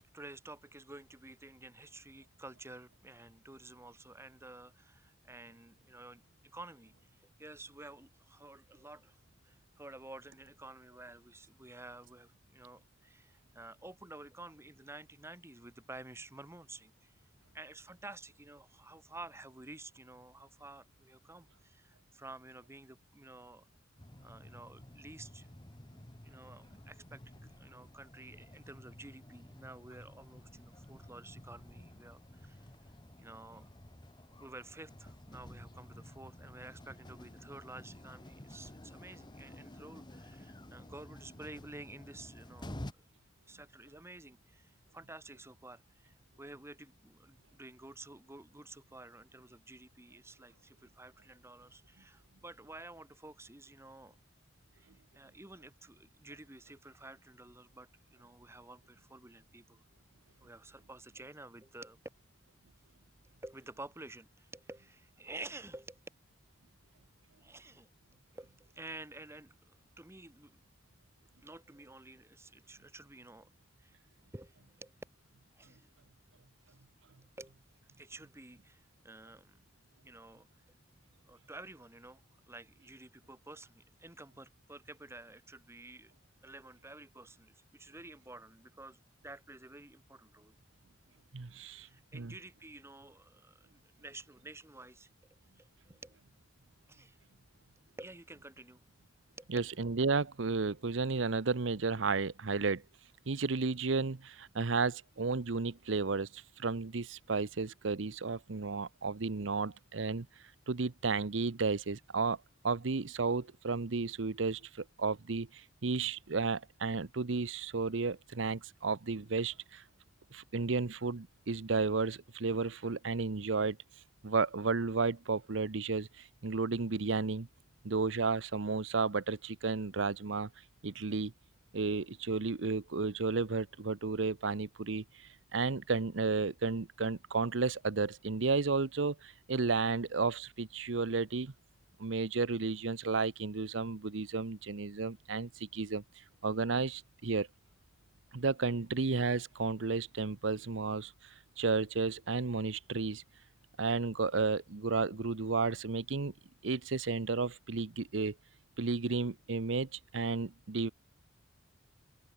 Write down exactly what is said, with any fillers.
Today's topic is going to be the Indian history, culture, and tourism also, and the and you know economy. Yes, we have heard a lot heard about the Indian economy where we s- we have we have you know uh, opened our economy in the nineteen nineties with the Prime Minister Manmohan Singh, and it's fantastic. You know how far have we reached? You know how far we have come from you know being the you know uh, you know least you know expected you know country in terms of G D P. Now we are almost you know fourth largest economy. We are you know we were fifth. Now we have come to the fourth, and we are expecting to be the third largest economy. It's it's amazing, and, and the role uh, government is play, playing in this you know sector is amazing, fantastic so far. We we are do- doing good so good, good so far you know, in terms of G D P. It's like three point five trillion dollars. But why I want to focus is you know uh, even if G D P is three point five trillion dollars, but you know we have one point four billion people. We have surpassed the China with the with the population, and and and to me, not to me only. It's, it, sh- it should be you know it should be um, you know uh, to everyone. You know like G D P per person, income per per capita. It should be relevant to every person, which which is very important because that plays a very important role Yes. in Mm. G D P. You know, uh, nation nation-wise. Yeah, you can continue. Yes, India cu- cuisine is another major high, highlight. Each religion uh, has own unique flavors, from the spices curries of no- of the north and to the tangy dishes uh, of the south, from the sweetest fr- of the east uh, and to the sour snacks of the west. F- Indian food is diverse, flavorful, and enjoyed wo- worldwide. Popular dishes including biryani, dosa, samosa, butter chicken, rajma, idli, eh, chole, eh, chole bhat- bhature, pani puri, and con- uh, con- con- countless others. India is also a land of spirituality. Major religions like Hinduism, Buddhism, Jainism, and Sikhism organized here. The country has countless temples, mosques, churches, and monasteries, and gu- uh, gura- gurudwaras, making it a center of pilgr- uh, pilgrimage and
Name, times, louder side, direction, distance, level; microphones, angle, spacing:
voice 1, 0.0-6.2 6.5-9.2 9.4-17.1 17.5-23.7 24.2-25.5 26.2-32.7 33.2-33.6 34.4-43.0 43.5-54.2 54.7-59.8 60.4-62.0 63.4-66.0 67.4-67.9 68.4-70.6 71.4-73.5 73.8-74.0 74.3-74.9 75.5-75.9 76.7-76.8 77.4-77.6 78.0-79.6 80.0-80.5 81.3-86.1 86.4-90.5 91.6-95.1 95.6-96.2 96.9-97.2 98.0-98.8 99.4-99.5, right 2 dB, 15° right, 1.9 m, -51 dB
sound 1, 24.0-42.9, left 1 dB, 25° left, 1.6 m, -52 dB
voice 2, 91.3-91.9 92.1-92.3 99.5-102.8 103.3-110.3 110.7-112.4 112.6-114.6 115.0-115.5 115.8-119.8 120.3-123.8 124.2-127.5 127.8-130.5 130.8-131.3 131.7-135.0 135.5-141.5 142.0-146.0 146.4-147.5 148.3-151.1 151.6-153.2 153.8-156.3 156.6-158.3 158.8-159.9 160.1-160.9, right 4 dB, 85° right, 0.8 m, -32 dB
head